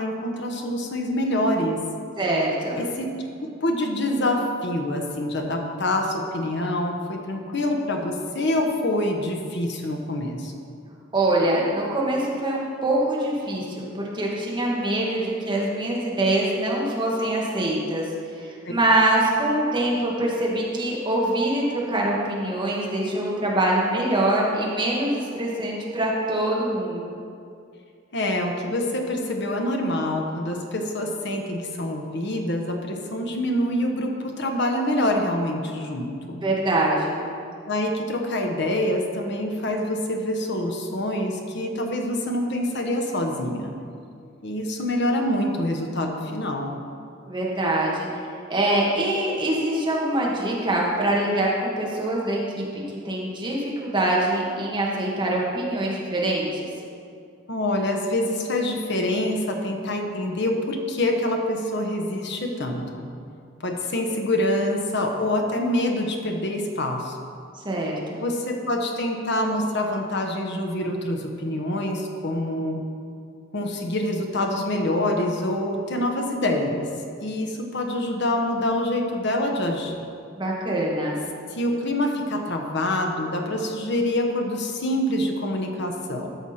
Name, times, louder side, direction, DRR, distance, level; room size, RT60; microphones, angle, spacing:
voice 1, 0.0-1.8 2.7-3.1 3.4-10.5 28.1-36.4 37.7-43.7 44.4-46.8 57.5-63.1 63.6-67.2 68.2-72.8 73.5-76.9 77.2-80.0 81.5-86.3, left 1 dB, 60° left, 2 dB, 1.0 m, -26 dB
voice 2, 2.2-2.8 11.1-18.1 18.3-27.2 36.4-37.2 47.3-48.1 48.5-56.5 67.7-68.2 80.4-81.2, right 1 dB, 20° right, -4 dB, 1.6 m, -24 dB
13.5 x 6.0 x 4.3 m, 2.4 s
head